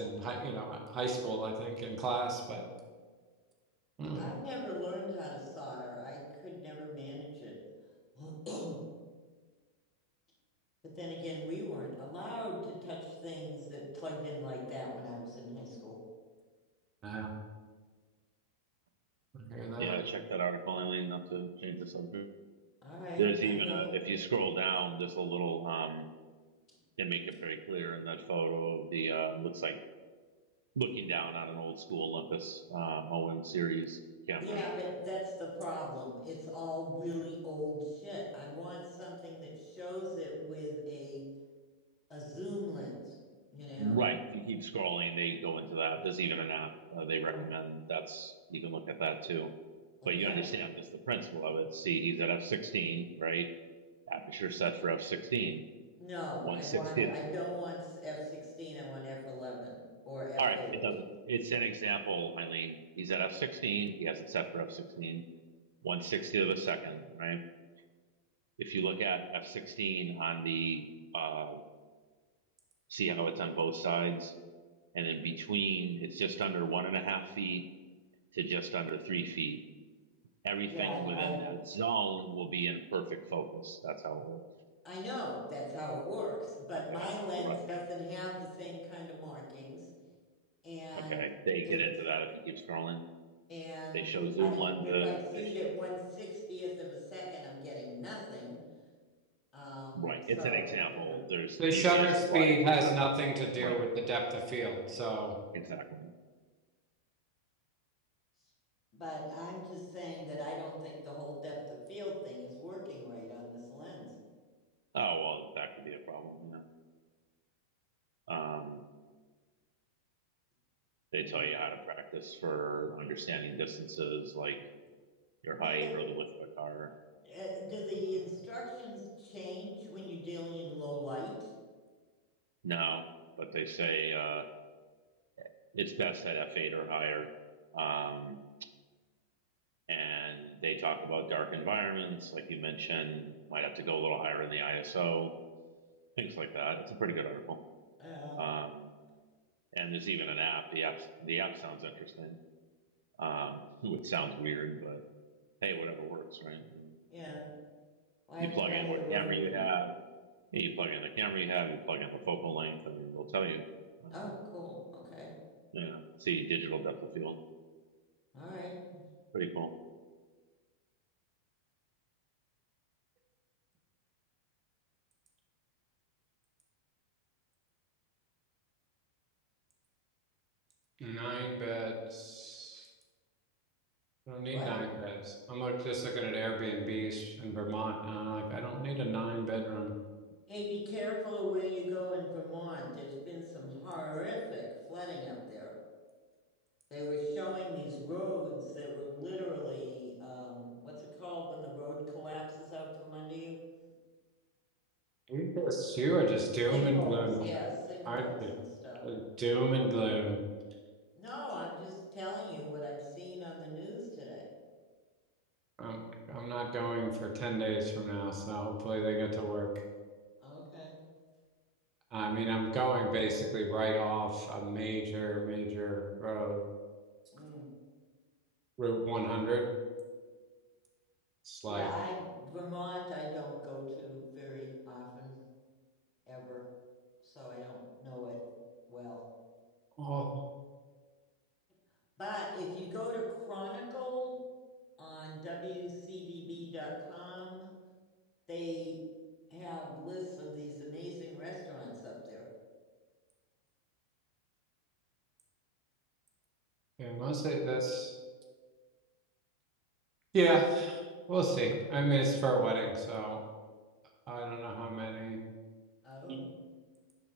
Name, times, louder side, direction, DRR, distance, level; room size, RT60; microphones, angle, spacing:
voice 1, 0.0-2.6 4.0-4.3 17.0-17.3 19.3-20.0 47.3-47.4 101.6-105.4 181.0-182.9 184.3-189.9 205.3-207.4 208.1-208.5 209.0-210.4 215.8-219.8 222.1-226.6 228.8-229.7 231.4-231.9 240.0-240.4 257.0-258.1 260.3-263.4 264.3-265.4 266.3-266.4, right 2 dB, 30° right, 2 dB, 1.0 m, -33 dB
voice 2, 4.1-7.5 8.2-8.8 10.8-16.0 22.8-23.9 34.4-41.2 42.1-43.2 43.5-44.0 50.0-50.5 56.0-59.8 60.1-60.8 80.7-81.4 84.8-89.9 90.6-91.2 91.6-91.8 93.5-98.6 99.5-101.2 108.9-114.1 121.2-121.4 125.6-125.9 127.2-131.5 148.0-148.4 157.1-157.4 158.3-159.6 164.1-165.3 168.3-169.1 184.5-184.8 190.5-195.7 196.9-203.6 206.7-209.0 211.2-214.4 220.4-221.0 227.3-227.7 231.7-235.4 236.3-236.6 237.2-238.4 238.9-239.2 242.2-244.4 245.0-247.7 248.5-249.0 249.5-252.5 266.0-266.4, left 1 dB, 30° left, -4 dB, 2.4 m, -41 dB
voice 3, 19.8-22.3 23.2-26.1 27.0-29.8 30.8-34.0 34.3-34.6 43.8-49.5 50.0-53.5 54.1-55.6 56.4-57.1 60.4-65.2 65.8-67.4 68.6-70.9 71.1-71.6 72.9-74.3 74.9-77.6 78.3-79.6 80.4-84.4 86.9-87.1 87.4-87.6 90.9-93.1 93.9-95.7 99.9-103.0 103.6-103.8 105.5-106.1 114.9-116.6 118.3-118.8 121.1-124.6 125.4-126.9 132.6-133.0 133.4-134.5 135.4-135.5 135.7-137.3 137.7-138.4 139.9-145.3 146.2-147.6 148.4-148.9 149.7-152.4 153.2-155.0 155.6-157.0 158.4-159.9 160.5-163.6 164.0-164.2 165.7-167.4 169.3-169.7, right 6 dB, 65° right, 11 dB, 0.4 m, -35 dB
10.5 x 4.0 x 4.4 m, 1.4 s
figure-of-eight pair, 90°, 0 cm